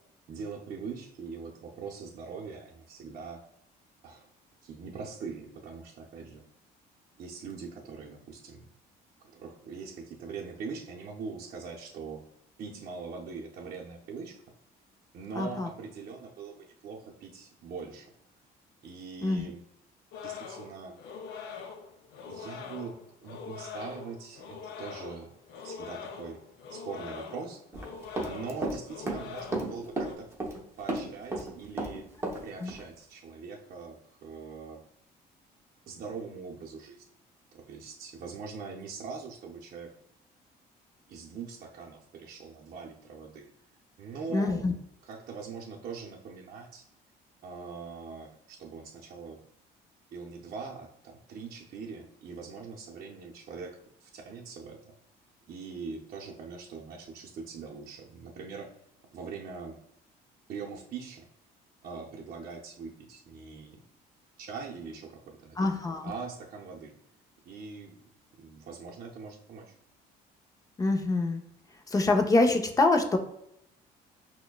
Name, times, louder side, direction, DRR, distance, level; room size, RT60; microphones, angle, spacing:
voice 1, 0.3-3.4 4.0-4.3 4.6-6.4 7.2-8.7 9.2-12.2 12.6-14.4 15.1-18.1 18.8-19.6 20.2-21.0 22.2-23.0 23.2-26.4 26.7-27.6 28.2-30.3 30.8-32.1 32.4-34.8 35.9-37.1 37.5-39.9 41.1-43.5 44.0-44.7 45.0-46.9 47.4-49.4 50.1-55.0 55.5-58.7 59.1-59.8 60.5-61.3 61.8-63.8 64.4-65.6 66.0-67.0 67.5-68.0 68.4-69.7, right 5 dB, 55° right, -3 dB, 0.6 m, -42 dB
voice 2, 15.4-15.7 19.2-19.5 32.6-32.7 44.3-44.7 65.6-66.0 70.8-71.4 71.9-73.2, left 2 dB, 20° left, 5 dB, 0.5 m, -25 dB
sound 1, 20.1-30.1, left 6 dB, 90° left, 0.5 m, -43 dB
Run, 27.7-28.8 29.1-30.6 30.9-32.4 32.7-32.8, right 2 dB, 15° right, 0.8 m, -33 dB
6.0 x 2.2 x 2.2 m, 0.76 s
cardioid pair, 110°, 17 cm